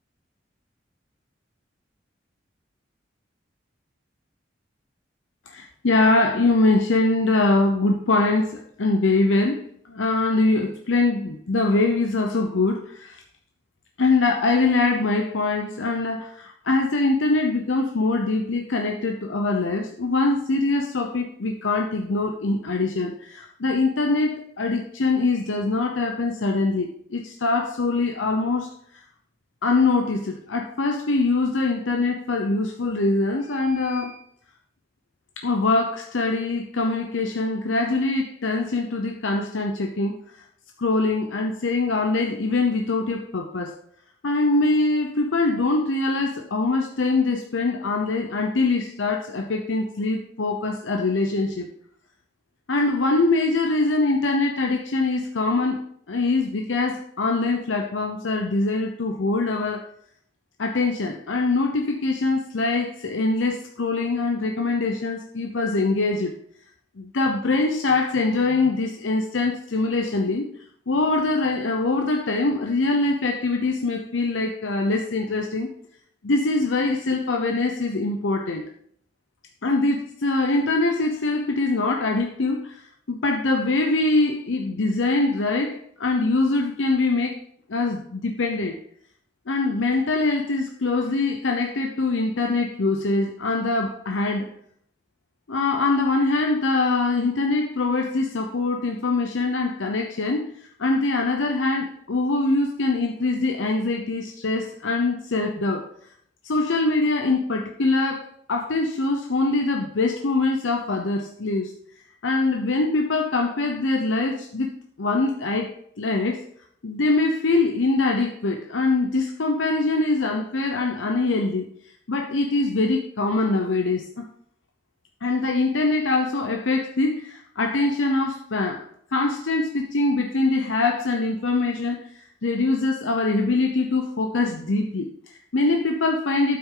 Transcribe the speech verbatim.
Yeah, you mentioned uh, good points and very well, and you explained the way is also good. And uh, I will add my points. And uh, as the internet becomes more deeply connected to our lives, one serious topic we can't ignore in addition. The internet addiction is does not happen suddenly. It starts slowly, almost unnoticed. At first, we use the internet for useful reasons and. Uh, work, study, communication, gradually it turns into the constant checking, scrolling, and saying online even without a purpose. And may people don't realize how much time they spend online until it starts affecting sleep, focus, or relationship. And one major reason internet addiction is common is because online platforms are designed to hold our attention, and notifications, likes, endless scrolling, and recommendations keep us engaged. The brain starts enjoying this instant stimulation. Over the, uh, over the time, real life activities may feel like uh, less interesting. This is why self awareness is important. And it's uh, internet itself, it is not addictive, but the way we it designed right and used can be make us dependent. And mental health is closely connected to internet usage. On the hand, uh, on the one hand, the internet provides the support, information, and connection. On the other hand, overuse can increase the anxiety, stress, and self-doubt. Social media, in particular, often shows only the best moments of others' lives, and when people compare their lives with one's highlights, they may feel inadequate, and this comparison is unfair and unhealthy, but it is very common nowadays. And the internet also affects the attention of span. Constant switching between the apps and information reduces our ability to focus deeply. Many people find it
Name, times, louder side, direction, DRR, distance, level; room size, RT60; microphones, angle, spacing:
voice 1, 5.5-13.2 14.0-28.7 29.6-34.2 35.4-40.2 40.8-43.8 44.2-51.7 52.7-55.8 56.1-59.9 60.6-66.3 67.0-70.5 70.9-75.7 76.2-78.7 79.6-87.4 87.7-88.8 89.5-94.5 95.5-100.5 100.8-105.9 106.4-111.7 112.2-114.7 115.0-116.4 116.8-121.7 122.1-124.2 125.2-128.8 129.1-136.6, left 3 dB, 90° left, 3 dB, 0.8 m, -23 dB
8.8 x 7.7 x 3.9 m, 0.64 s
head